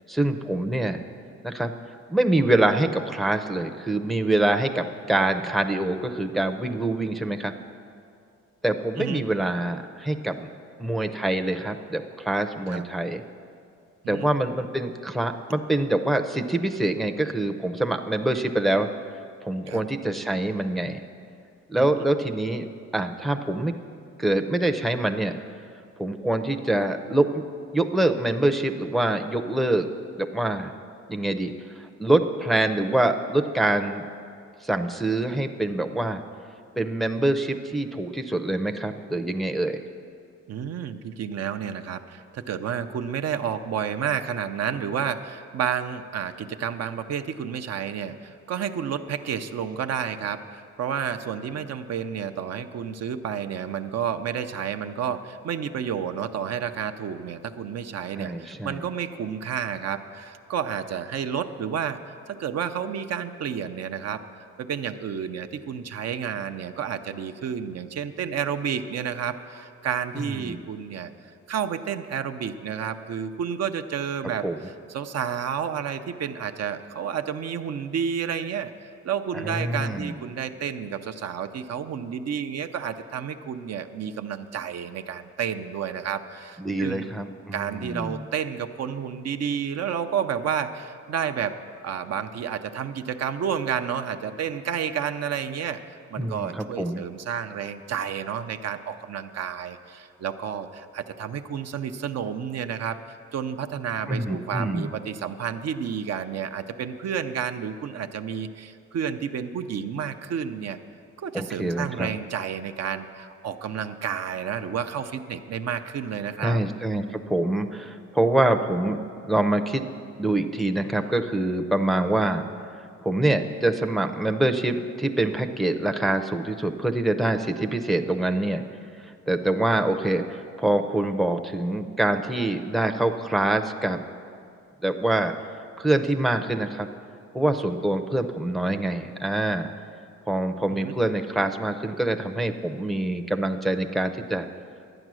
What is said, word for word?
ซึ่งผมเนี่ยนะครับไม่มีเวลาให้กับคลาสเลยคือมีเวลาให้กับการคาร์ดีโอก็คือการวิ่งลู่วิ่งใช่ไหมครับแต่ผมอือฮึไม่มีเวลาให้กับมวยไทยเลยครับแบบคลาสมครับวยไทยแต่อืว่ามันมันเป็นคลามันเป็นแบบว่าสิทธิพิเศษไงก็คือผมสมัคร membership ไปแล้วผมครับควรที่จะใช้มันไงแล้วแล้วทีนี้อ่าถ้าผมไม่เกิดไม่ได้ใช้มันเนี่ยผมควรที่จะลกยกเลิก membership หรือว่ายกเลิกแบบว่ายังไงดีลดแพลนหรือว่าลดการสั่งซื้อให้เป็นแบบว่าเป็น membership ที่ถูกที่สุดเลยไหมครับหรือยังไงเอ่ยอืมจริงๆแล้วเนี่ยนะครับถ้าเกิดว่าคุณไม่ได้ออกบ่อยมากขนาดนั้นหรือว่าบางอ่ากิจกรรมบางประเภทที่คุณไม่ใช้เนี่ยก็ให้คุณลดแพ็กเกจลงก็ได้ครับเพราะว่าส่วนที่ไม่จำเป็นเนี่ยต่อให้คุณซื้อไปเนี่ยมันก็ไม่ได้ใช้มันก็ไม่มีประโยชน์เนาะต่อให้ราคาถูกเนี่ยถ้าคุณไม่ใช้เนี่ยใช่มันก็ไม่คุ้มค่าครับก็อาจจะให้ลดหรือว่าถ้าเกิดว่าเขามีการเปลี่ยนเนี่ยนะครับไปเป็นอย่างอื่นเนี่ยที่คุณใช้งานเนี่ยก็อาจจะดีขึ้นอย่างเช่นเต้นแอโรบิกเนี่ยนะครับ การๆอืที่มคุณเนี่ยเข้าไปเต้นแอโรบิกนะครับคือคุณก็จะเจอแบบครับผมสาวๆอะไรที่เป็นอาจจะเขาอาจจะมีหุ่นดีอะไรเงี้ยแล้วคุณอได้การที่าคุณได้เต้นกับสาวๆที่เขาหุ่นดีๆอย่างเงี้ยก็อาจจะทำให้คุณเนี่ยมีกำลังใจในการเต้นด้วยนะครับดีซึ่งเลยครับอืการที่เรามเต้นกับคนหุ่นดีๆแล้วเราก็แบบว่าได้แบบอ่าบางทีอาจจะทำกิจกรรมร่วมกันเนาะอาจจะเต้นใกล้กันอะไรอย่างเงี้ย มันก็อืมครับช่วยผมเสริมสร้างแรงใจเนาะในการออกกำลังกายแล้วก็อาจจะทำให้คุณสนิทสนมเนี่ยนะครับจนพัฒนาไปอืสู่ความมมีปฏิๆสัมพันธ์ที่ดีกันเนี่ยอาจจะเป็นเพื่อนกันหรือคุณอาจจะมีเพื่อนที่เป็นผู้หญิงมากขึ้นเนี่ยก็โอเคจะเสริมสร้างเลยครับ แรงใจในการออกกำลังกายนะหรือว่าเข้าฟิตเนสได้มากขึ้นเลยนะคใช่รับใช่ครับผมเพราะว่าผมลองมาคิดดูอีกทีนะครับก็คือประมาณว่าผมเนี่ยจะสมัคร membership ที่เป็นแพ็กเกจราคาสูงที่สุดเพื่อที่จะได้สิทธิพิเศษตรงนั้นเนี่ยแต่แต่ว่าโอเคพอคุณบอกถึงการที่ได้เข้าคลาสกับแบบว่าเพื่อนที่มากขึ้นนะครับเพราะว่าส่วนตัวเพื่อนผมน้อยไงอาพอพออือฮึมีเพื่อนในคลาสมากขึ้นก็เลยทำให้ผมมีกำลังใจในการที่จะ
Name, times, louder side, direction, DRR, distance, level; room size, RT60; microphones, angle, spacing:
voice 1, 0.1-1.0 1.4-1.7 2.1-7.5 8.6-10.5 10.8-13.2 14.1-18.9 19.4-21.0 21.7-22.7 22.9-23.8 24.2-25.4 26.0-27.4 27.7-29.9 30.2-30.7 31.1-34.1 34.6-36.2 36.8-39.8 58.2-58.8 70.1-70.6 74.4-74.6 79.4-80.2 86.6-88.2 96.2-97.0 104.1-104.9 111.3-112.1 116.4-119.0 119.2-119.9 120.2-122.4 123.0-128.6 129.0-134.0 134.8-135.3 135.8-136.9 137.3-139.7 140.3-144.5, right 1 dB, ahead, 4 dB, 0.6 m, -25 dB
voice 2, 40.5-62.0 62.3-64.2 64.6-71.1 71.5-74.4 74.9-87.1 87.5-91.6 91.8-110.8 111.2-116.6 140.8-140.9, right 8 dB, 55° right, 8 dB, 0.6 m, -30 dB
12.0 x 8.9 x 6.2 m, 2.4 s
cardioid pair, 90°, 30 cm